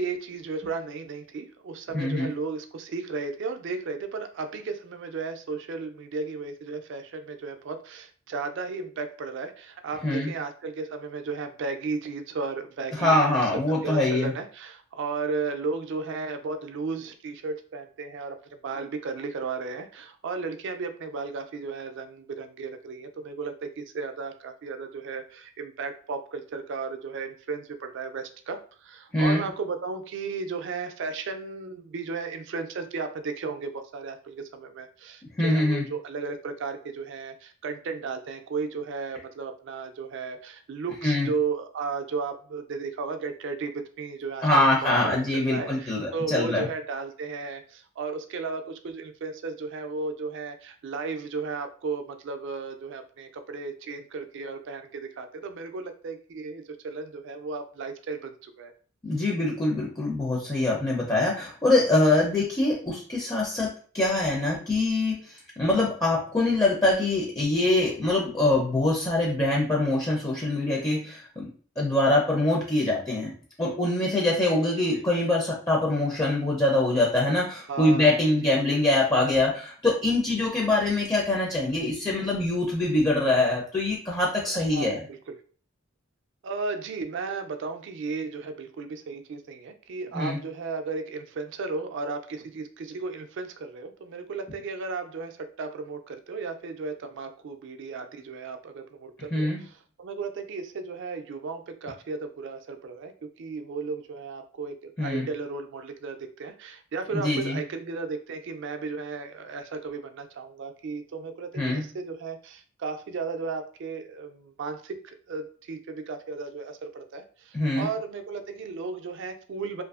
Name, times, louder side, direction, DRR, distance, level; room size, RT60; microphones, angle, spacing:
voice 1, 0.0-13.5 13.8-58.7 74.5-74.7 74.9-75.0 77.7-78.3 78.6-78.8 84.5-85.3 86.4-103.1 103.4-119.8, right 4 dB, 60° right, 7 dB, 0.4 m, -35 dB
voice 2, 1.9-2.3 10.0-10.3 12.9-14.3 29.1-29.4 35.4-35.8 41.0-41.3 44.4-46.7 59.0-71.5 71.8-73.3 73.6-85.0 90.1-90.4 99.3-99.6 105.0-105.3 107.1-107.6 111.6-111.8 117.5-117.9, left 2 dB, 15° left, -3 dB, 0.4 m, -24 dB
2.6 x 2.5 x 2.4 m, 0.43 s
head